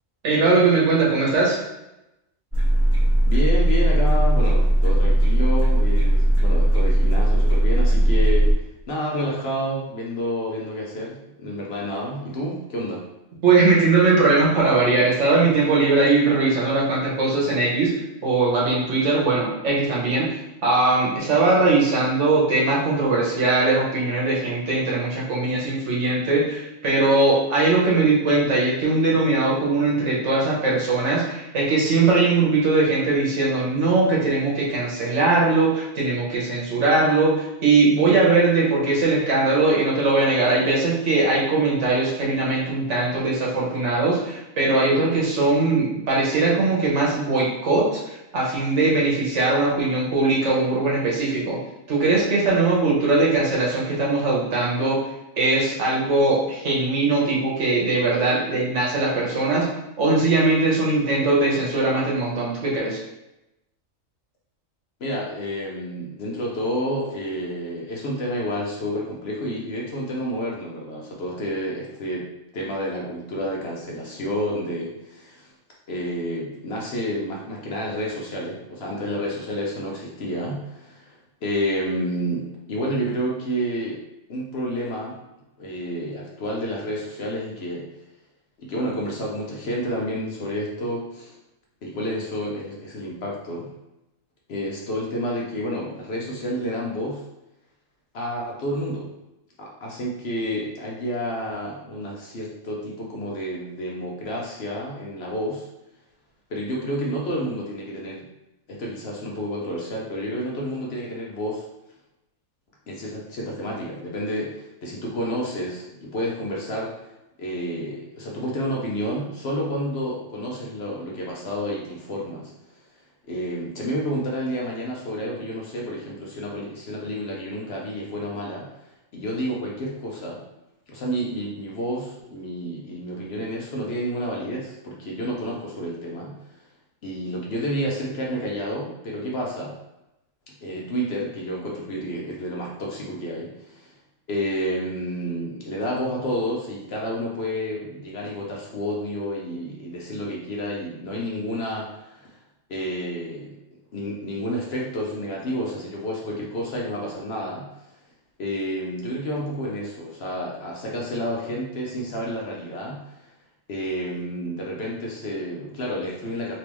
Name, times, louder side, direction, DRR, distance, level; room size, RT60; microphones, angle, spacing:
voice 1, 0.2-1.6 13.4-20.3 20.6-51.6 51.9-55.0 55.4-59.7 60.0-63.0, right 3 dB, 65° right, -4 dB, 1.2 m, -20 dB
sound 1, 2.5-8.5, right 1 dB, 10° right, 1.3 m, -17 dB
voice 2, 3.3-8.5 8.9-13.0 65.0-72.3 72.5-75.5 75.9-84.0 84.3-85.2 85.6-87.9 88.6-91.3 91.8-93.7 94.5-97.2 98.1-99.1 99.6-105.7 106.5-108.2 108.7-111.6 112.9-117.1 117.4-122.5 123.2-128.7 129.1-130.4 130.9-136.4 137.0-139.8 140.6-144.0 144.3-152.4 152.7-153.6 153.9-157.7 158.4-163.3 163.7-166.6, equal, 60° left, -3 dB, 0.8 m, -30 dB
3.4 x 3.0 x 2.9 m, 0.92 s
omnidirectional pair, 1.4 m